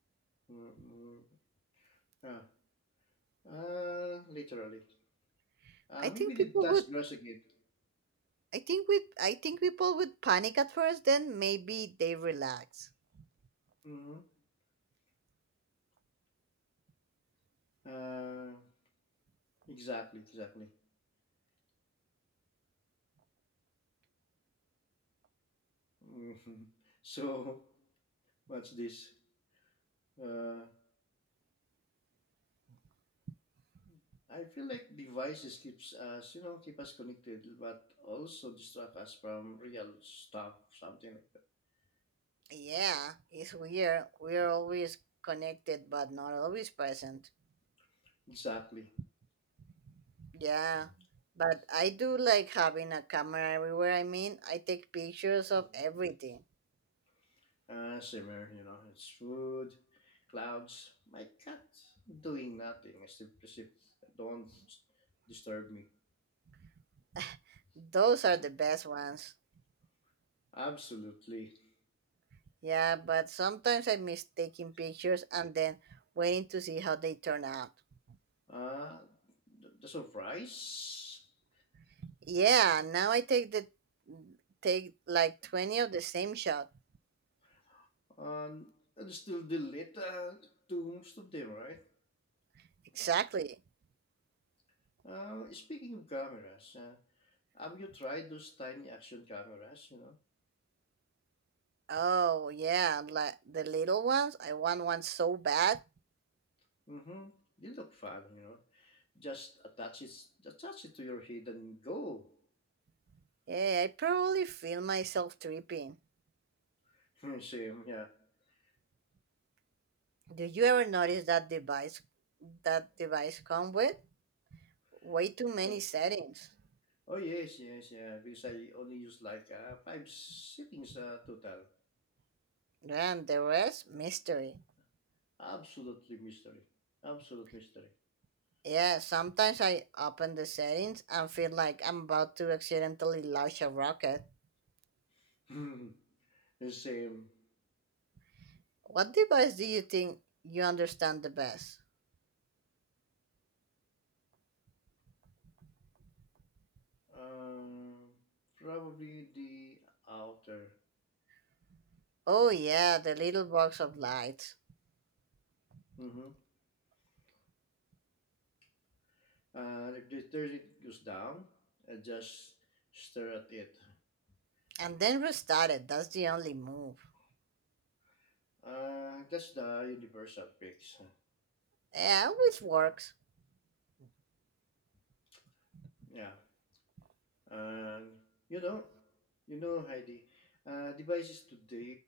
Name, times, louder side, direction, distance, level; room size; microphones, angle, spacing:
voice 1, 0.5-1.3 1.8-1.9 2.2-2.5 3.4-4.9 5.9-7.6 13.8-14.2 17.8-18.7 19.7-20.7 26.0-26.7 27.0-27.7 28.5-29.2 30.2-30.8 33.9-34.0 34.3-41.2 48.3-49.0 57.7-64.8 65.3-65.9 70.5-71.7 78.5-79.2 79.5-81.3 87.5-87.9 88.2-91.9 95.0-97.0 97.5-100.1 106.9-112.4 117.2-118.2 125.6-125.8 127.1-131.7 135.4-136.6 137.0-137.9 145.5-146.0 146.3-147.4 157.1-158.2 158.6-160.8 166.0-166.3 169.5-171.6 171.8-172.5 172.9-174.0 178.6-181.1 186.1-186.4 187.5-189.1 189.5-191.9, left 1 dB, 30° left, 1.7 m, -44 dB
voice 2, 6.0-6.8 8.5-12.9 42.5-45.0 45.2-47.2 50.3-50.9 51.4-56.4 67.1-67.4 67.8-69.3 72.6-75.8 76.2-77.7 82.0-83.7 84.1-84.3 84.6-86.7 93.0-93.6 101.9-105.8 113.5-116.0 120.3-122.0 122.4-124.0 125.0-126.5 132.8-134.6 138.6-144.2 148.9-150.2 150.4-151.8 162.3-164.5 174.8-176.9 181.9-183.1, right 7 dB, 55° right, 0.4 m, -32 dB
5.6 x 4.3 x 5.3 m
head